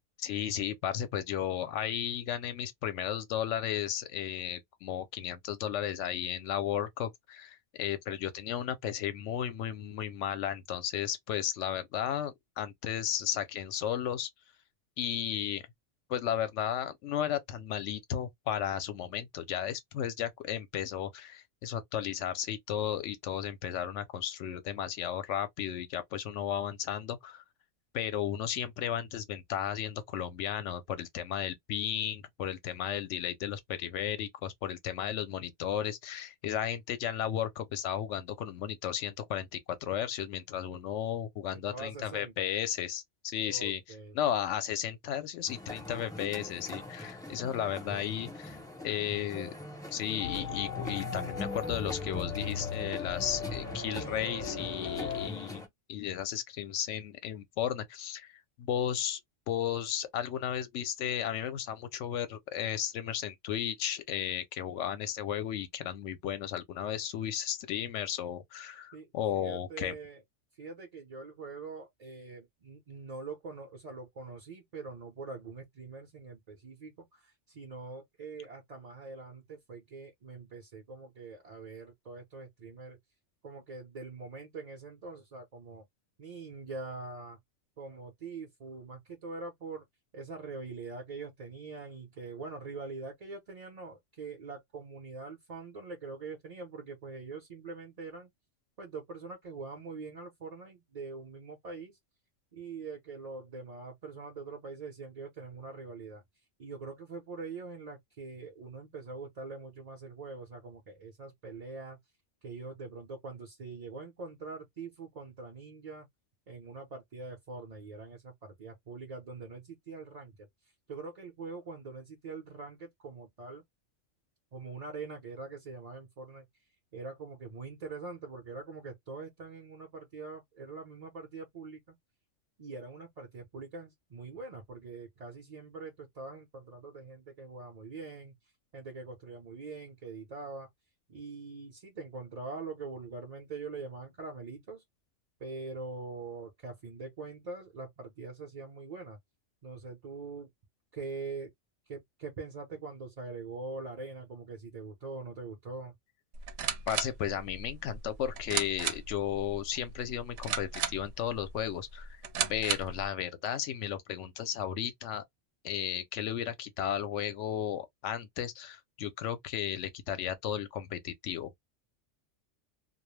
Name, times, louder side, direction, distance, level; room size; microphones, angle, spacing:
voice 1, 0.2-14.3 15.0-15.6 16.1-27.4 27.9-43.8 44.1-48.6 48.8-49.5 49.9-55.6 55.9-58.3 58.6-59.2 59.5-70.0 156.9-162.2 162.5-165.2 165.6-171.6, left 10 dB, 75° left, 0.9 m, -34 dB
voice 2, 41.7-42.5 43.4-44.1 68.9-69.1 69.3-70.2 70.6-83.0 83.4-85.8 86.2-87.4 87.8-89.9 90.1-98.3 98.8-102.0 102.5-106.2 106.6-112.0 112.4-116.1 116.5-120.5 120.9-123.6 124.5-126.5 126.9-132.0 132.6-138.3 138.7-140.7 141.1-144.8 145.4-149.2 149.6-150.5 150.9-151.5 151.9-155.9, right 4 dB, 40° right, 0.6 m, -43 dB
sound 1, 45.5-55.7, left 1 dB, 5° left, 0.5 m, -43 dB
sound 2, 50.2-55.3, left 6 dB, 55° left, 0.5 m, -37 dB
sound 3, 156.3-163.1, right 7 dB, 70° right, 0.8 m, -36 dB
2.3 x 2.0 x 3.0 m
omnidirectional pair, 1.3 m